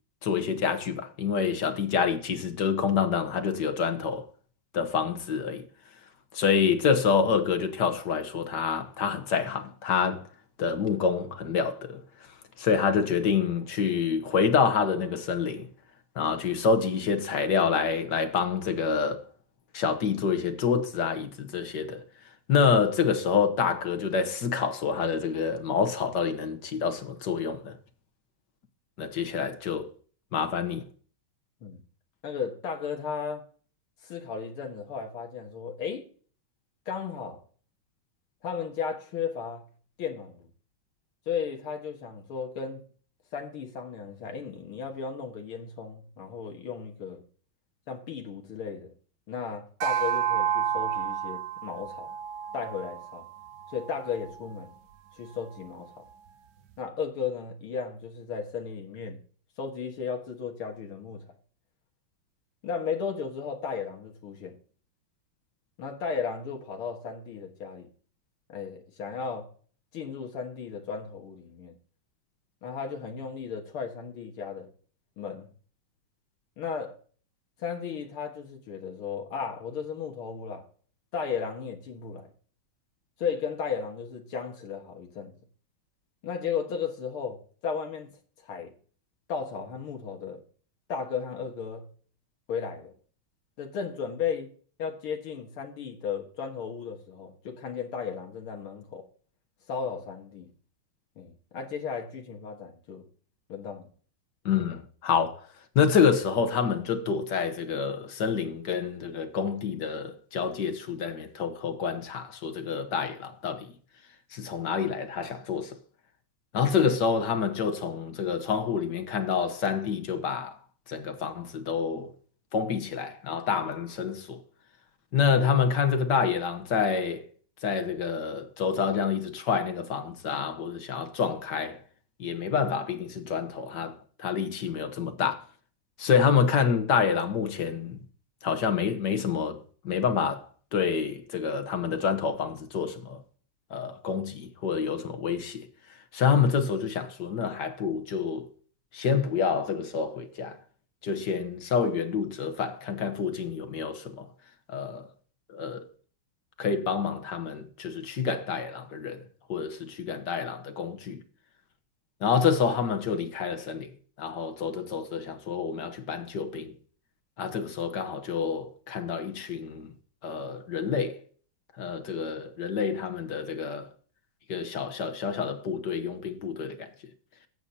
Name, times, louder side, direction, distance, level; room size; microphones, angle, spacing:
voice 1, 0.2-4.3 4.7-5.6 6.3-10.2 10.6-15.7 16.1-19.2 19.7-22.0 22.5-27.8 29.0-29.9 30.3-30.9 104.4-105.5 105.7-113.7 114.3-115.8 116.5-120.6 120.9-122.1 122.5-124.4 125.1-127.2 127.6-131.8 132.2-135.5 136.0-138.0 138.4-143.2 143.7-148.5 148.9-150.6 151.0-154.3 154.7-155.1 155.5-155.9 156.6-159.2 159.5-161.2 162.2-163.9 164.2-166.7 167.4-169.9 170.2-171.2 171.8-173.9 174.5-176.9, left 6 dB, 60° left, 1.6 m, -27 dB
voice 2, 32.2-33.4 34.0-36.1 36.9-37.4 38.4-39.7 40.0-40.5 41.3-42.9 43.3-47.2 47.9-48.9 49.3-52.1 52.5-53.3 53.7-54.7 55.1-56.1 56.8-59.2 59.6-61.2 62.6-64.6 65.8-67.9 68.5-69.5 69.9-71.7 72.6-74.7 75.2-75.5 76.6-77.0 77.6-80.6 81.1-82.3 83.2-85.4 86.2-88.7 89.3-90.4 90.9-91.9 92.5-92.9 93.6-94.5 94.8-99.1 99.7-100.5 101.2-103.1 103.5-103.9, left 6 dB, 85° left, 2.3 m, -35 dB
sound 1, 49.8-54.4, right 9 dB, 75° right, 1.6 m, -31 dB
13.5 x 8.1 x 2.8 m
omnidirectional pair, 2.3 m